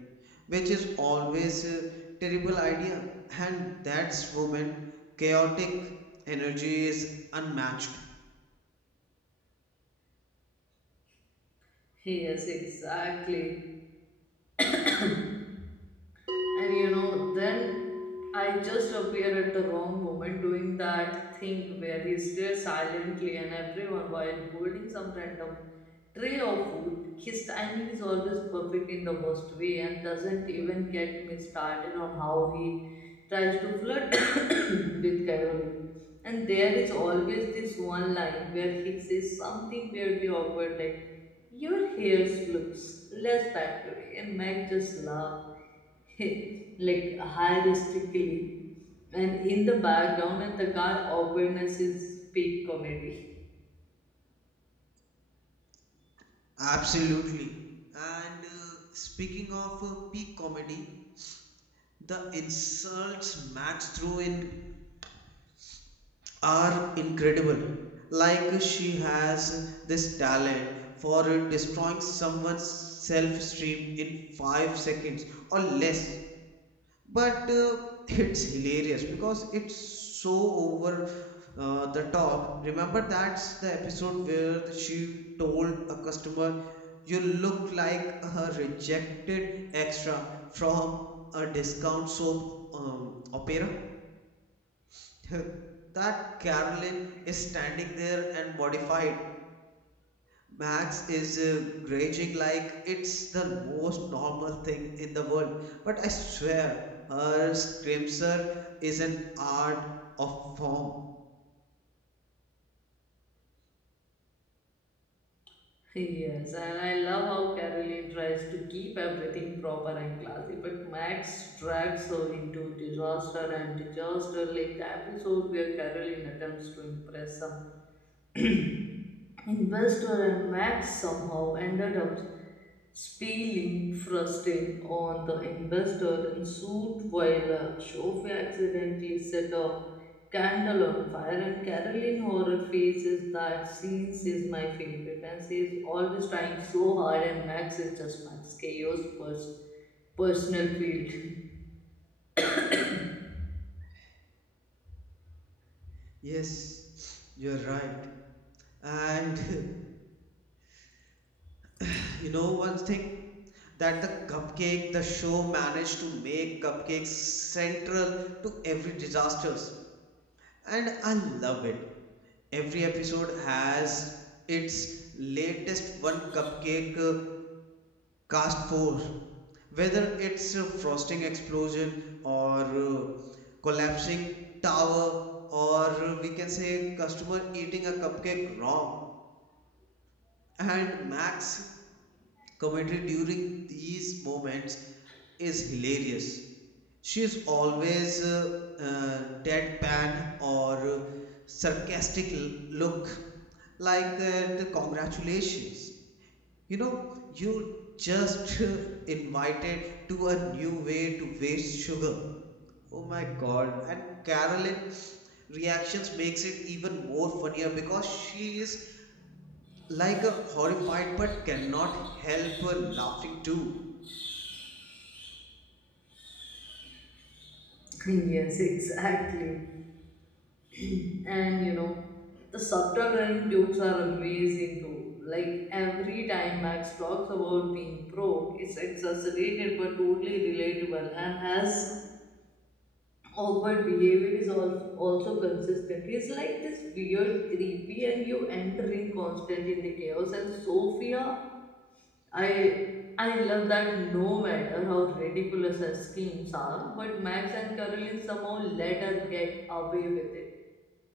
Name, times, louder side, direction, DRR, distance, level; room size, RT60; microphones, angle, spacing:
voice 1, 0.3-1.8 2.2-3.0 3.3-4.7 5.2-5.7 6.3-7.1 7.3-7.9 56.6-57.5 57.9-60.8 61.2-61.4 62.1-64.5 65.6-65.8 66.4-67.6 68.1-76.2 77.1-77.8 78.1-85.8 86.0-86.5 87.1-89.0 89.3-89.5 89.7-90.2 90.5-91.0 91.3-92.4 92.7-93.7 94.9-95.5 95.9-97.0 97.3-99.1 100.5-106.8 107.1-108.4 108.8-109.8 110.2-110.3 110.6-110.9 156.2-157.9 158.8-159.7 161.8-163.1 163.6-169.7 170.6-171.7 172.5-174.1 174.5-174.9 175.1-177.2 178.3-179.1 179.7-181.9 182.2-183.1 183.6-184.3 184.6-185.2 185.5-188.9 190.6-191.7 192.6-194.8 195.4-196.4 197.0-198.5 198.8-201.0 201.5-203.2 203.8-205.9 206.7-207.0 207.3-207.6 208.0-208.8 209.1-212.2 212.9-215.1 215.5-218.8 219.9-223.7, right 2 dB, 55° right, 4 dB, 0.9 m, -30 dB
voice 2, 12.0-13.6 14.6-15.4 16.5-17.9 18.3-25.6 26.1-35.8 36.2-41.0 41.5-45.4 46.2-46.5 46.8-48.5 49.1-52.0 52.3-53.2 97.3-97.4 115.9-127.6 128.3-128.9 129.4-132.2 133.0-139.8 140.3-149.5 150.2-151.4 152.4-153.2 195.1-195.2 212.9-213.6 218.6-218.7 219.4-219.9 221.3-221.8 222.4-222.6 222.9-223.1 224.1-225.5 226.2-229.7 230.7-232.0 232.3-242.1 243.3-251.4 252.3-252.9 253.2-260.4, left 1 dB, 10° left, -1 dB, 1.4 m, -31 dB
Bell, 16.3-21.3, left 2 dB, 25° right, 1.5 m, -36 dB
12.5 x 8.1 x 3.1 m, 1.3 s
head